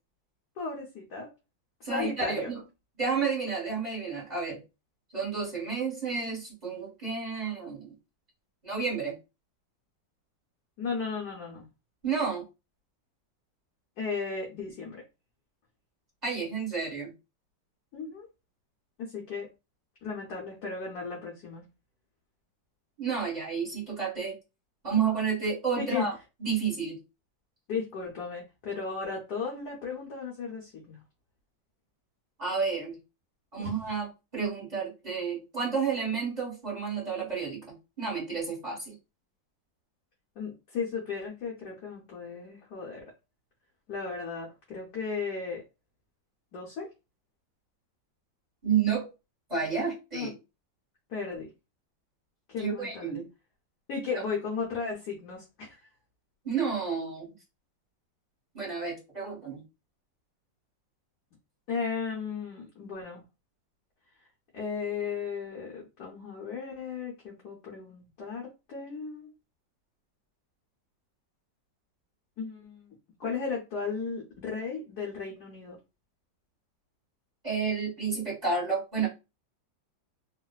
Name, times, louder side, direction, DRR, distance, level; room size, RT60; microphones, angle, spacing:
voice 1, 0.6-1.3 1.9-2.5 10.8-11.6 14.0-15.0 17.9-18.3 19.0-19.5 20.0-21.7 25.8-26.1 27.7-31.0 33.6-33.7 40.4-43.0 43.9-45.6 46.5-46.9 50.1-50.3 51.1-51.5 52.5-53.2 53.9-55.8 61.7-63.2 64.5-69.3 72.4-72.9 73.2-75.8, left 5 dB, 60° left, -3 dB, 1.3 m, -35 dB
voice 2, 1.8-2.6 3.0-4.6 5.1-7.9 8.6-9.2 12.0-12.4 16.2-17.1 23.0-24.4 24.8-26.1 26.4-27.0 32.4-33.0 33.5-39.0 48.6-49.1 49.5-50.3 52.6-53.2 54.1-54.2 56.4-57.3 58.5-59.6 77.4-79.1, right 5 dB, 25° right, -4 dB, 1.4 m, -31 dB
3.2 x 2.5 x 2.3 m, 0.27 s
omnidirectional pair, 2.0 m